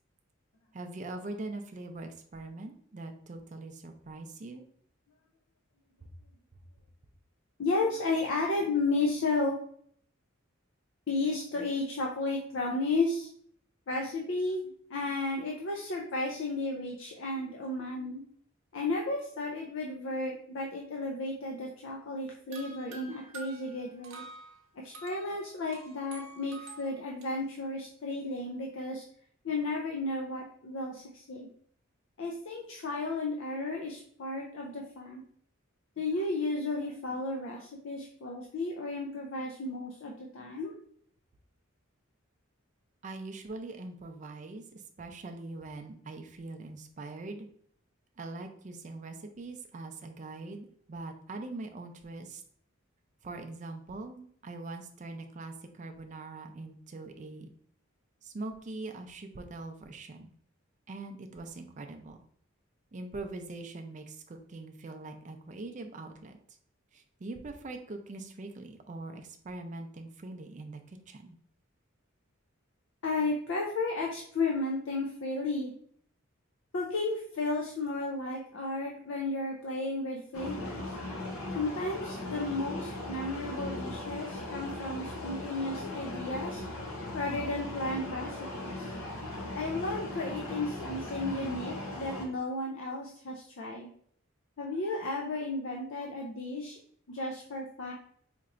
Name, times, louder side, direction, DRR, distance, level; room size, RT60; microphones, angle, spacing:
voice 1, 0.7-4.6 6.0-6.1 43.0-47.5 48.2-52.4 53.2-57.5 58.2-60.3 60.9-62.2 62.9-66.6 66.9-71.4, right 2 dB, 35° right, 5 dB, 0.4 m, -42 dB
voice 2, 7.6-9.5 11.1-13.3 13.9-14.6 14.9-18.2 18.7-24.2 24.8-29.0 29.4-31.5 32.2-35.2 36.0-40.7 73.0-75.7 76.7-80.8 81.5-86.6 87.1-88.9 89.5-93.9 94.6-96.8 97.1-97.9, left 2 dB, 60° left, 0 dB, 0.5 m, -33 dB
Wind Up Toy, 22.5-27.3, right 2 dB, 80° right, 0.7 m, -48 dB
sound 1, 80.3-92.2, left 2 dB, 90° left, 0.8 m, -38 dB
4.3 x 2.9 x 2.4 m, 0.62 s
head